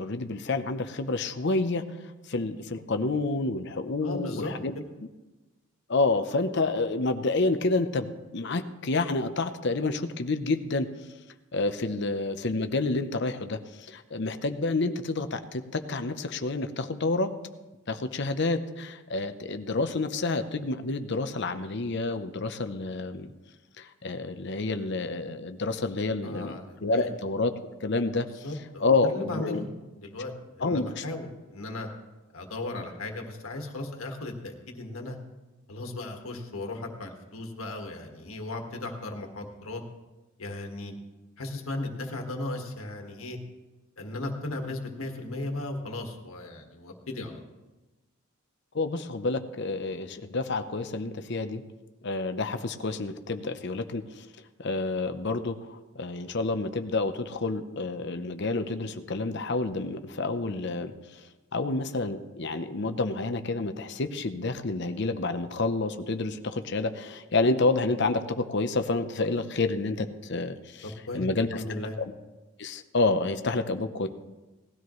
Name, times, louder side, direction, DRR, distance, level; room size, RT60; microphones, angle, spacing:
voice 1, 0.0-1.8 2.3-4.7 5.9-8.1 8.3-10.9 11.5-17.3 17.9-23.3 23.8-27.5 27.8-28.3 28.8-29.7 30.6-31.0 48.7-51.6 52.0-54.3 54.6-61.2 61.5-70.9 71.1-71.6 72.0-72.1 72.6-74.1, left 3 dB, 55° left, 8 dB, 0.8 m, -29 dB
voice 2, 4.0-4.5 26.2-27.1 28.4-29.6 29.9-31.9 32.3-35.2 35.7-39.8 40.4-40.9 41.4-43.4 44.0-47.4 70.8-71.2 71.5-71.9, left 2 dB, 80° left, 3 dB, 1.7 m, -36 dB
18.0 x 13.0 x 3.2 m, 1.1 s
head